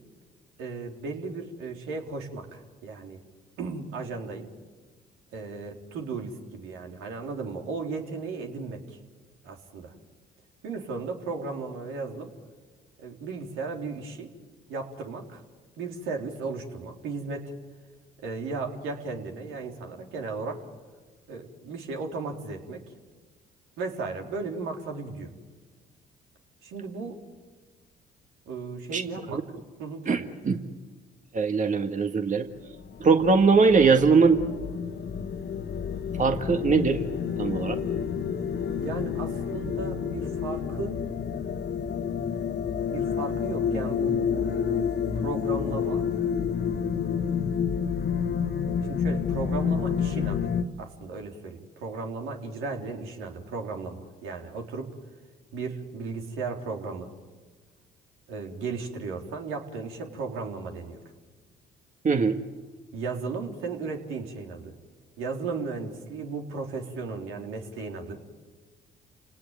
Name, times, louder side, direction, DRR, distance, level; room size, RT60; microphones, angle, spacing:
voice 1, 0.6-3.2 3.6-4.5 5.3-9.0 9.4-9.9 10.6-12.3 13.0-14.3 14.7-15.4 15.8-17.4 18.2-20.6 21.3-22.8 23.8-25.3 26.6-27.2 28.5-29.4 29.8-30.3 38.8-41.0 42.9-44.9 45.1-46.0 48.9-50.5 50.8-54.9 55.5-57.1 58.3-61.0 62.9-64.7 65.2-68.2, right 4 dB, 75° right, 2 dB, 3.8 m, -35 dB
voice 2, 28.9-29.4 30.1-30.6 31.3-32.5 33.0-34.4 36.2-37.0 37.4-37.8 62.0-62.4, right 5 dB, 35° right, 6 dB, 1.7 m, -21 dB
sound 1, 32.6-50.6, left 7 dB, 50° left, 1.5 m, -29 dB
29.5 x 18.0 x 9.3 m, 1.3 s
hypercardioid pair, 60°, 21 cm